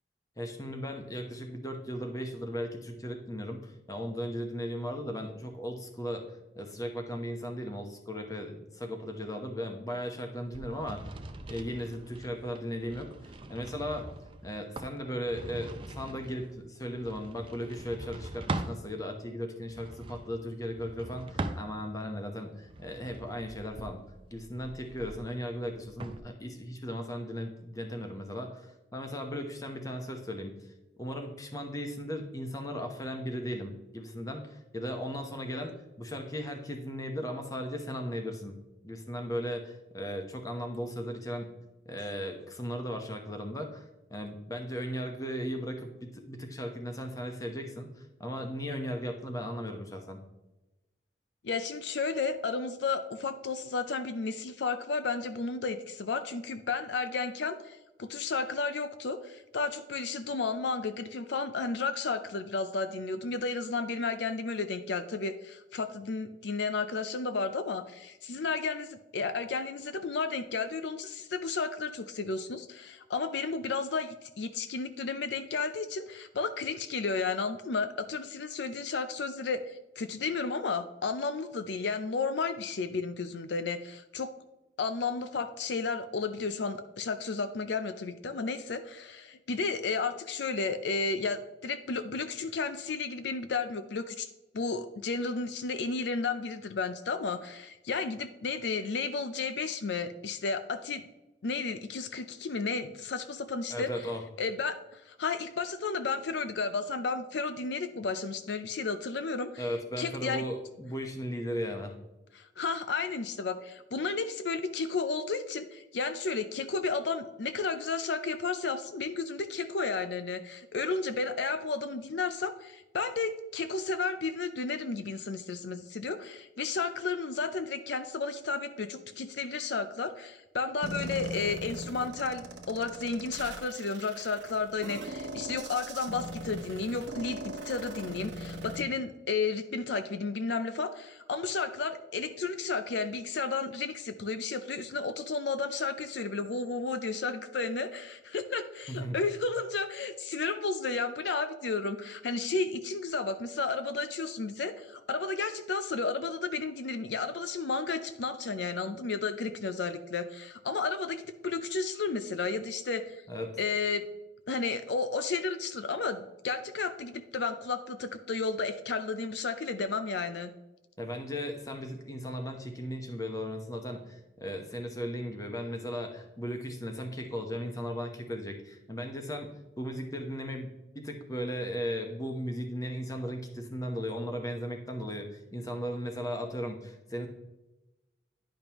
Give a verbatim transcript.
Ya şimdi ben yaklaşık bir dört yıldır beş yıldır belki Türkçe rap dinliyorum. Ya ondan önce de dinlediğim vardı da ben çok old school'a e, sıcak bakan bir insan değilim. Old school rap'e Sagopa'dır, Ceza'dır. Ben bayağı şarkılarını dinlerim ama e, yeni nesil Türkçe rap'ler dinlediğim yok. Yani mesela e, sen de böyle e, sana da gelip söylediğim zaman bak böyle bir şöyle bir şarkı çıkartmış nasıl, ya da Ati iki dört ikinin şarkısı patladı Türkiye rekorları falan, aman bana ne zaten e, hep aynı şeyler falan gibisinden tepki veriyorsun. Ön yargılı yaklaşıyorsun. Hiç, hiçbir zaman sana dinle, dinletemiyorum mesela. Ben mesela böyle kişiden bir tane söz söyleyeyim. Umarım pişman değilsindir, insanları affeden biri değilim gibisinden. Ya da ondan sonra gelen bu şarkıyı herkes dinleyebilir ama sadece sen anlayabilirsin gibisinden böyle e, çok anlam dolu sözler içeren e, kısımları da var şarkılarında. Yani bence önyargıyı bırakıp bir, t- bir tık şarkı dinlesen sen de seveceksin. Ama niye önyargı yaptığını ben anlamıyorum şahsen. Ya şimdi şöyle aramızda ufak da olsa zaten bir nesil farkı var. Bence bunun da etkisi var. Çünkü ben ergenken bu tür şarkılar yoktu. Daha çok böyle işte Duman, Manga, Gripin falan hani rock şarkıları biraz daha dinliyordum. Ya da en azından benim ergenliğim öyle denk geldi. Tabii farklı din- dinleyen arkadaşlarım da vardı ama sizin ergenliğiniz, e, ergenliğinizde de bunlar denk geldi. Öyle olunca siz de bu şarkıları çok seviyorsunuz. Ama benim bu biraz daha yet- yetişkinlik dönemime denk geldiği için bana cringe geliyor yani, anladın mı? Atıyorum senin söylediğin şarkı sözleri kötü demiyorum ama anlamlı da değil. Yani normal bir şey benim gözümde. Hani çok anlamlı farklı şeyler olabiliyor. Şu an şarkı sözü aklıma gelmiyor tabii ki de ama neyse. Bir de e, artık şöyle e, ya direkt Blo Blok üçün kendisiyle ilgili benim bir derdim yok. Blok üç bu genre'ın içinde en iyilerinden biridir bence de ama ya gidip neydi Label C beş mi işte Ati neydi iki yüz kırk iki mi ne saçma sapan Evet, işte. evet, o. E, ben ha ilk başlatan da Ben Fero'ydu galiba. Sen Ben Fero dinleyerek mi başlamıştın? Öyle bir şey de hatırlamıyorum. Evet, Ben Kek, Fero yani bu bu işin lideri yani. ha aynen işte bak. Bunların hepsi böyle bir keko olduğu için yani şöyle keko bir adam ne kadar güzel şarkı yaparsa yapsın benim gözümde keko yani hani. Öyle olunca ben eğer bu adamı dinlersem ben de keko sever birine dönerim gibi insan ister istemez hissediyor. Ve şarkılarının zaten direkt kendisi bana hitap etmiyor. Çok tüketilebilir şarkılar. Ben daha böyle e, enstrümantal olarak zengin şarkıları seviyorum. Rock şarkılarda hani işte yok arkadan bas gitarı dinleyeyim, yok lead gitarı dinleyeyim, baterinin e, ritmini takip edeyim bilmem ne falan. Ama bu şarkılar elektronik şarkı yani bilgisayardan remix yapılıyor, bir şey yapılıyor. Üstüne ototonlu adam şarkıyı söylüyor böyle wo wo wo diyor şarkıda yani. Öyle olunca sinirim bozuluyor yani bu ne abi diyorum. Hani şey için güzel bak mesela arabada açıyorsun bize. Arabada gerçekten sarıyor. Arabada da benim dinlerim. Ya arabada şimdi manga açıp ne yapacaksın yani, anladın mı? Ya da Gripin özellikle. Ama arabada gidip Blok üç açılır mesela ya da işte Evet. e, hani o, o şeyler açılır ama gerçek hayatta gidip de ben kulaklığı takıp da yolda efkarlanayım bu şarkıyla demem yani. Ya bence sen bizi insanlardan çekindiğin için böyle davranıyorsun. Zaten e, senin de söylediğin gibi ben mesela Blok üç dinlesem kek olacağım. İnsanlar bana kek ödeyecek. Ya bence sen bu müzikleri dinlemeyi bir tık böyle e, bu müziği dinleyen insanların kitlesinden dolayı, onlara benzemekten dolayı, insanların mesela atıyorum senin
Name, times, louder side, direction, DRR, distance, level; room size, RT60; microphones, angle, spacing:
voice 1, 0.4-6.3 6.5-11.0 11.5-14.1 14.4-24.0 24.3-30.5 31.0-38.6 38.8-41.5 41.9-50.2 103.7-104.2 109.6-112.0 148.9-149.2 163.3-163.5 171.0-179.5 179.8-187.3, equal, 20° left, 4 dB, 0.9 m, -37 dB
sound 1, 10.5-18.8 19.6-22.1 22.6-26.2, right 2 dB, 30° right, 0.5 m, -42 dB
voice 2, 51.4-84.3 84.8-94.3 94.5-101.0 101.4-104.1 104.4-109.7 110.0-110.4 112.3-163.2 163.6-164.0 164.5-170.5, left 4 dB, 70° left, 11 dB, 0.5 m, -33 dB
sound 2, 130.8-138.8, right 1 dB, 80° right, 1.0 m, -40 dB
10.5 x 5.2 x 3.0 m, 1.0 s
head